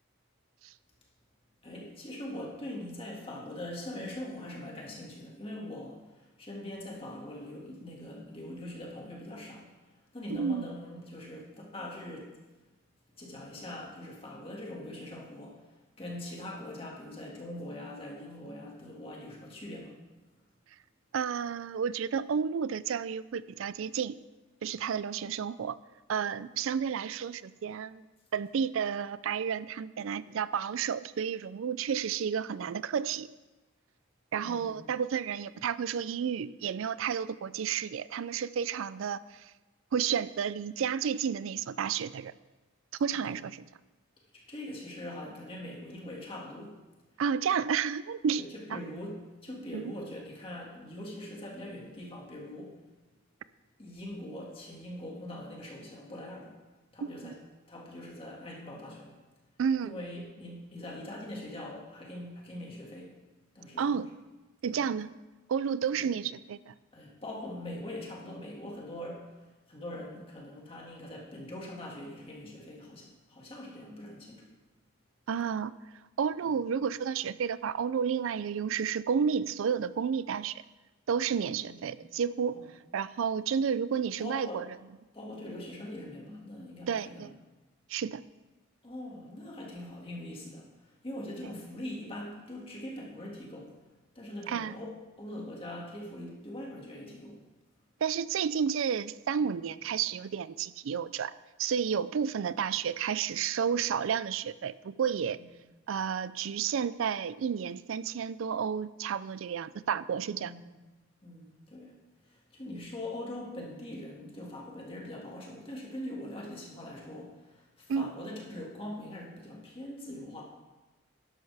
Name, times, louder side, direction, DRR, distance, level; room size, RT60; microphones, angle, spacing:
voice 1, 1.6-9.7 10.1-12.4 13.2-15.6 16.0-20.0 34.4-34.9 43.1-43.4 44.3-46.8 48.3-49.2 49.4-52.7 53.8-56.5 56.9-57.4 57.7-59.2 59.8-63.1 63.5-64.0 64.7-64.8 65.9-66.1 66.9-69.3 69.7-74.5 76.4-76.6 81.6-81.8 82.5-82.6 84.2-84.6 85.1-87.3 88.8-93.7 94.2-97.4 105.4-105.6 110.3-110.7 111.2-111.9 112.2-120.4, left 1 dB, 25° left, -2 dB, 2.1 m, -42 dB
voice 2, 10.3-10.7 21.1-24.1 24.6-25.8 26.1-28.0 28.3-33.3 34.3-39.5 39.9-42.3 43.0-43.6 47.2-48.4 48.7-48.8 49.7-49.9 57.0-57.3 59.6-59.9 63.8-64.1 64.6-65.1 65.5-66.7 75.3-75.7 76.2-80.6 81.1-82.6 82.9-84.7 86.9-87.3 87.9-88.2 94.5-94.8 98.0-101.3 101.6-105.4 105.9-110.5 117.9-118.1, right 7 dB, 65° right, 17 dB, 0.4 m, -31 dB
12.0 x 10.5 x 3.4 m, 1.1 s
head